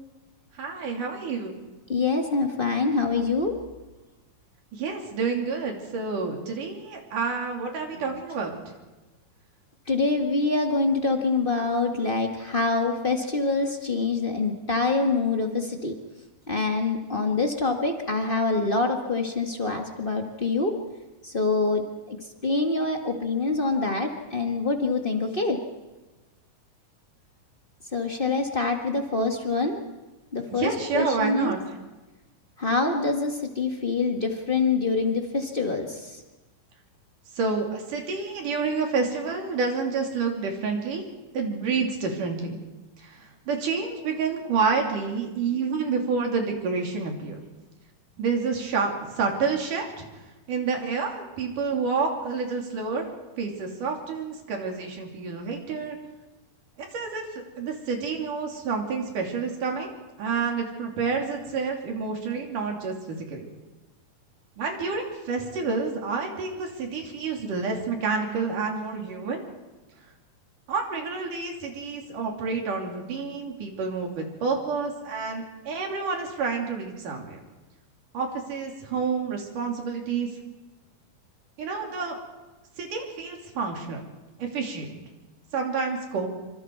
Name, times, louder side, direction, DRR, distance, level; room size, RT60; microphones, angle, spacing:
voice 1, 0.5-1.5 4.7-8.6 30.5-31.6 37.3-41.0 41.3-42.6 43.0-47.4 48.2-50.1 50.5-53.1 53.4-56.0 56.8-57.2 57.6-59.9 60.2-63.5 64.6-69.4 70.7-77.4 78.1-80.3 81.6-82.2 82.8-84.0 84.4-85.0 85.5-86.3, right 4 dB, 70° right, 2 dB, 4.4 m, -29 dB
voice 2, 1.9-3.5 9.9-15.9 16.5-20.7 21.2-22.2 22.4-25.6 27.9-29.8 30.3-31.5 32.6-36.2, left 3 dB, 35° left, 3 dB, 0.8 m, -25 dB
27.5 x 25.0 x 4.7 m, 1.1 s
omnidirectional pair, 3.9 m